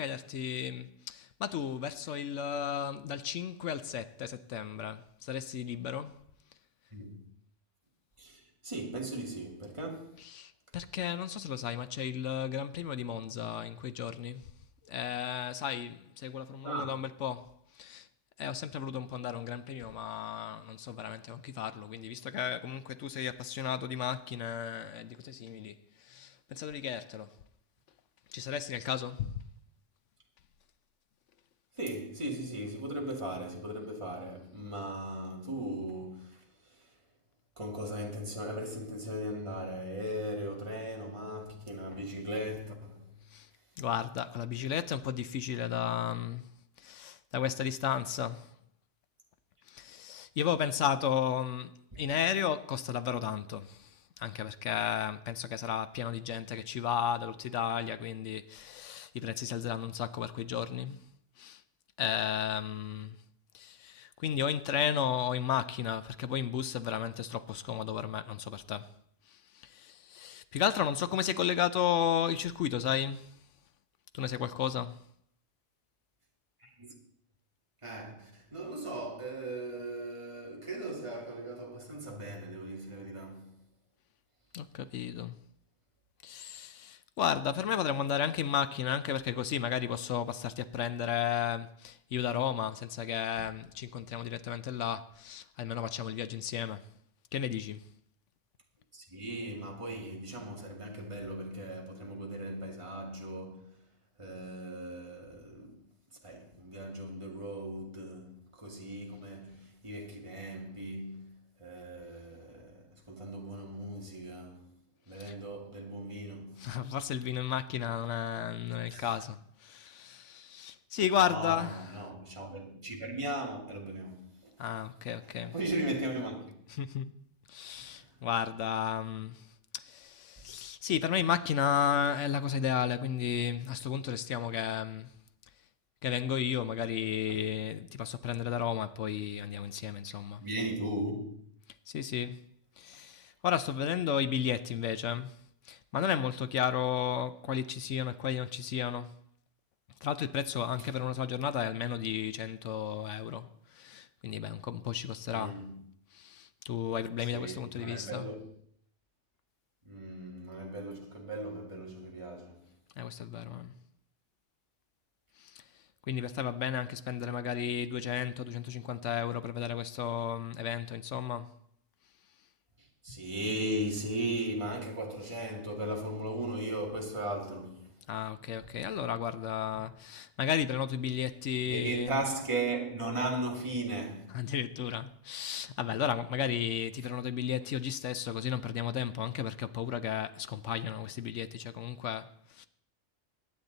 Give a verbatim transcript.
chiederti, ma tu verso il dal cinque al sette settembre saresti libero? Sì, penso di sì, perché? Perché non so se lo sai, ma c'è il Gran Premio di Monza in quei giorni. Eh, sai, seguo la Formula uno da un Ah, bel po'. E ho sempre voluto un po' andare a un Gran Premio, ma non so veramente con chi farlo. Quindi, visto che comunque tu sei appassionato di macchine e di cose simili, ho pensato di chiedertelo. Ci saresti nel caso? sì, sì, sì, sì, si potrebbe fare, si potrebbe fare, ma tu con cosa hai intenzione, avresti intenzione di andare? Aereo, treno, macchina, bicicletta? Guarda, con la bicicletta è un po' difficile da, da questa distanza. Io avevo pensato mh, in aereo costa davvero tanto, anche perché penso che sarà pieno di gente che ci va da tutta Italia, quindi i prezzi si alzeranno un sacco per quei giorni. Ehm, quindi o in treno o in macchina, perché poi in bus è veramente troppo scomodo per me, non so per te. Più che altro non so come si è collegato il circuito, sai? Tu ne sai qualcosa? Eh, non lo so, eh, credo sia collegato abbastanza bene, devo dirti la verità. Ho capito. Guarda, per me potremmo andare anche in macchina, anche perché così magari posso passarti a prendere io da Roma, senza che ci incontriamo direttamente là, almeno facciamo il viaggio insieme. Che ne dici? Sì, ma poi diciamo sarebbe anche bello perché potremmo godere del paesaggio, eh, sai, un viaggio on the road, così come i vecchi tempi, eh, ascoltando buona musica, bevendo del buon vino. Forse il vino in macchina non è, non è il caso. Sì, No, guarda. no, no, diciamo, ci fermiamo e lo beviamo. Ah, ok, ok. Poi ci rimettiamo in macchina. Guarda, mm, sì, per me in macchina è la cosa ideale, quindi a sto punto restiamo che, mm, che vengo io, magari ti passo a prendere da Roma e poi andiamo insieme, insomma. Vieni tu? Sì, sì. Ora sto vedendo i biglietti invece, ma non è molto chiaro quali ci siano e quali non ci siano. Tra l'altro il prezzo anche per una sola giornata è almeno di cento euro, quindi beh, un, co- un po' ci costerà. Mm, Tu hai problemi da questo sì, punto di non è vista? bello. Mm, non è bello ciò che è bello, ma è bello ciò che piace. Eh, questo è vero, eh. Quindi per te va bene anche spendere magari duecento duecentocinquanta euro per vedere questo mm, evento, insomma. Sì, sì, ma anche quattrocento per la Formula uno, io questo è altro. Ah, ok, ok. Allora, guarda, magari prenoto i E di biglietti tasche non hanno fine. addirittura. Vabbè, allora magari ti prenoto i biglietti oggi stesso, così non perdiamo tempo, anche perché ho paura che scompaiono questi biglietti, cioè comunque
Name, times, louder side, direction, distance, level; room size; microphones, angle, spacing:
voice 1, 0.0-6.2 10.2-14.5 14.8-17.5 17.7-18.1 18.4-27.3 28.3-29.4 43.3-43.5 43.8-46.5 46.8-48.5 49.7-61.0 61.4-61.6 62.0-63.2 63.5-68.9 69.3-73.3 74.1-75.0 84.5-85.4 86.2-96.9 97.3-97.8 115.1-115.3 116.6-122.1 124.6-125.5 126.7-127.1 127.5-129.5 129.7-135.1 136.0-140.4 141.9-142.4 142.8-145.4 145.6-149.1 150.0-155.6 156.1-158.3 163.0-163.7 165.4-165.6 166.1-171.5 178.1-182.2 184.3-192.7, left 9 dB, 90° left, 1.0 m, -33 dB
voice 2, 8.2-10.2 16.6-16.9 31.8-36.4 36.8-36.9 37.6-43.1 51.9-52.0 76.6-76.9 77.8-83.5 98.9-103.6 104.2-105.8 106.2-111.3 111.6-114.7 115.1-116.6 118.9-119.1 121.2-124.5 125.4-126.5 127.6-127.9 140.4-141.3 142.9-143.1 155.3-155.7 157.3-158.4 159.8-162.6 172.8-177.9 181.7-184.4, right 1 dB, 25° right, 2.3 m, -37 dB
22.0 x 8.8 x 4.0 m
omnidirectional pair, 1.2 m